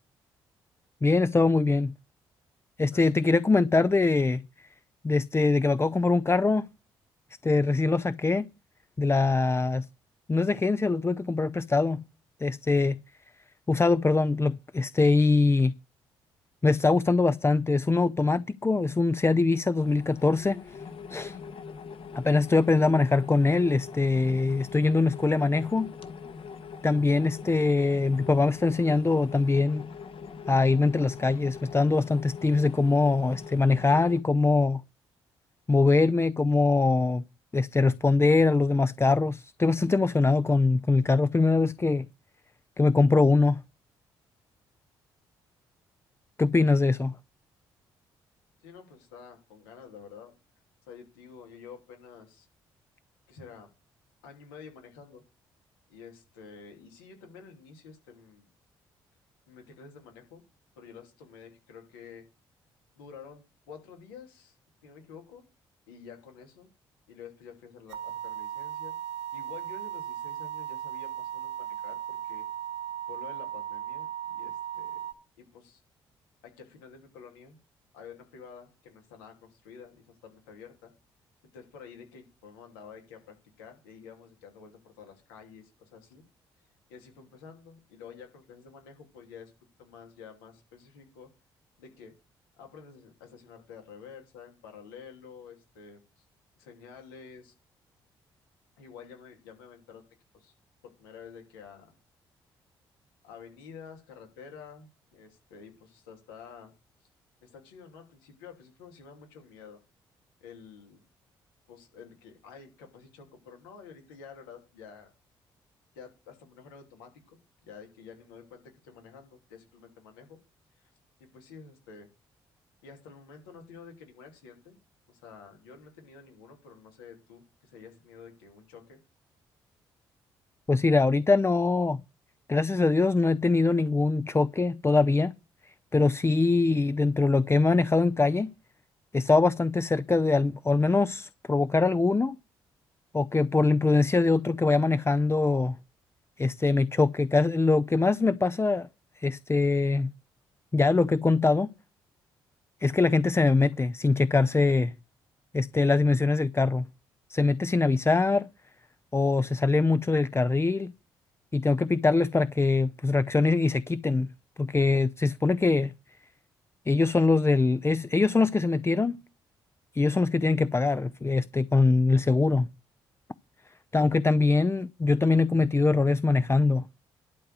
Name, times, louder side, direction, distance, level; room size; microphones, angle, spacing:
voice 1, 1.0-1.9 2.8-4.7 5.0-6.7 7.4-8.5 9.0-9.9 10.3-12.0 12.4-13.0 13.7-15.7 16.6-20.8 21.1-21.4 22.1-25.9 26.8-29.9 30.5-34.8 35.7-37.2 37.5-42.1 42.8-43.6 46.4-47.1 130.7-132.0 132.5-135.3 135.6-138.5 139.1-142.4 143.1-145.8 146.4-148.9 149.2-150.1 150.7-151.7 152.8-154.9 155.5-156.9 157.3-158.5 159.1-160.9 161.5-164.3 164.6-165.9 166.9-169.2 169.9-172.7 173.9-176.9, left 3 dB, 20° left, 0.7 m, -23 dB
sound 1, 19.8-34.2, left 6 dB, 50° left, 1.4 m, -42 dB
voice 2, 48.6-50.3 50.9-52.5 53.3-53.7 54.2-55.2 55.9-58.5 59.5-60.4 60.8-62.2 63.0-64.6 64.8-65.4 65.9-66.7 67.1-68.9 69.3-72.5 73.1-75.0 75.4-75.8 76.4-77.6 77.9-80.9 81.5-86.2 86.9-89.5 89.8-91.3 91.8-92.1 92.6-96.2 96.6-97.5 98.8-100.1 100.3-100.5 100.8-101.9 103.2-106.7 107.4-109.8 110.4-111.0 111.7-115.1 115.9-120.4 120.8-120.9 121.2-122.1 122.8-124.8 125.1-129.0, left 6 dB, 85° left, 2.9 m, -49 dB
sound 2, 67.9-75.1, right 10 dB, 75° right, 1.3 m, -37 dB
11.5 x 4.7 x 8.0 m
hypercardioid pair, 45°, 11 cm